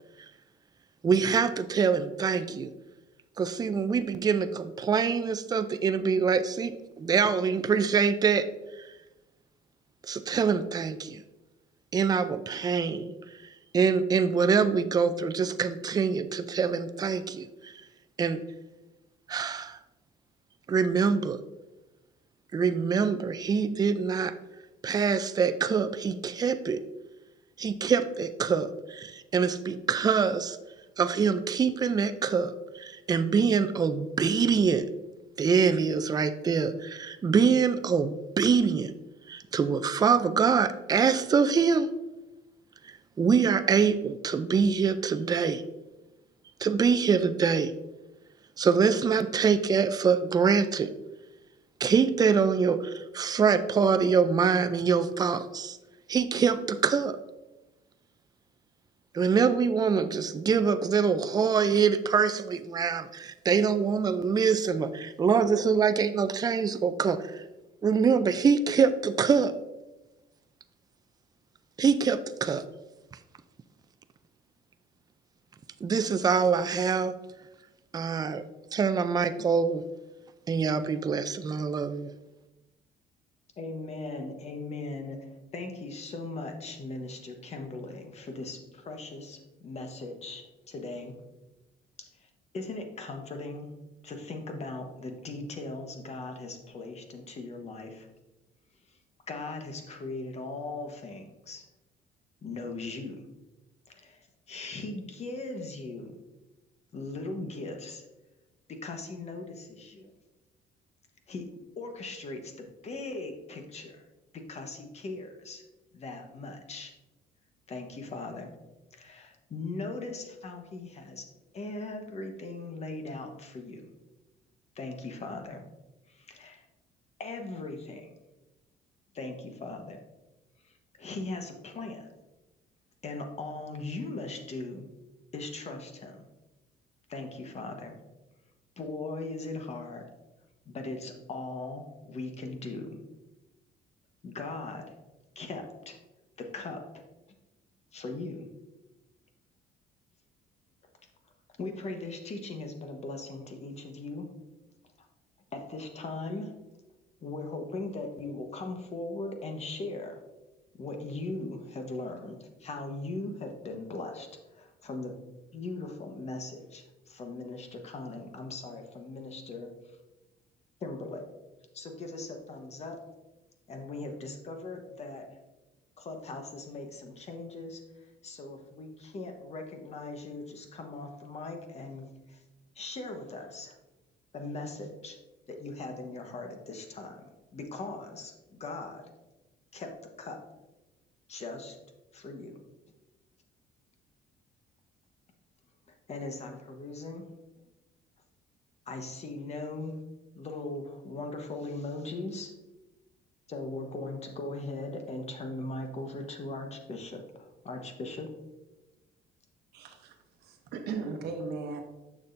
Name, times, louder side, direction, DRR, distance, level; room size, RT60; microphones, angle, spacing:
voice 1, 1.0-2.7 3.4-8.5 8.8-8.9 10.1-11.2 11.9-13.1 13.7-17.8 18.2-18.4 19.3-19.8 20.7-21.4 22.5-24.3 24.8-26.8 27.6-30.6 31.0-34.8 35.4-38.9 39.3-41.9 42.8-45.6 46.6-47.7 48.6-50.9 51.8-55.8 56.1-57.2 59.1-67.4 67.8-69.5 71.8-72.6 75.8-77.1 77.9-78.5 78.7-79.8 80.5-82.1, right 6 dB, 25° right, 10 dB, 0.4 m, -25 dB
voice 2, 83.6-91.2 92.0-92.3 92.5-93.7 94.0-98.1 98.9-99.0 99.3-101.6 102.4-103.2 103.9-106.1 106.9-108.0 108.7-110.1 111.3-111.5 111.8-114.0 114.3-115.6 115.9-116.9 117.7-118.5 118.9-121.2 121.5-123.9 124.7-125.6 126.1-126.7 127.2-128.1 129.1-130.0 130.6-132.1 133.0-134.8 135.3-136.3 137.1-138.0 138.8-140.1 140.6-143.0 144.2-144.9 145.3-146.0 146.4-146.8 147.9-148.5 151.6-154.3 155.0-155.1 155.5-156.5 157.2-160.2 160.8-165.2 165.5-169.7 170.8-171.3 171.7-173.0 173.7-175.4 176.0-177.8 178.2-182.4 182.7-183.7 184.3-185.2 185.5-189.1 189.7-190.4 191.3-191.8 192.1-192.6 196.1-197.2 198.9-200.0 200.3-202.5 203.5-208.3, left 2 dB, 40° left, 5 dB, 1.1 m, -39 dB
voice 3, 209.7-210.2 210.4-211.8, right 4 dB, 75° right, 4 dB, 0.9 m, -37 dB
7.1 x 6.4 x 2.6 m, 1.0 s
cardioid pair, 110°, 17 cm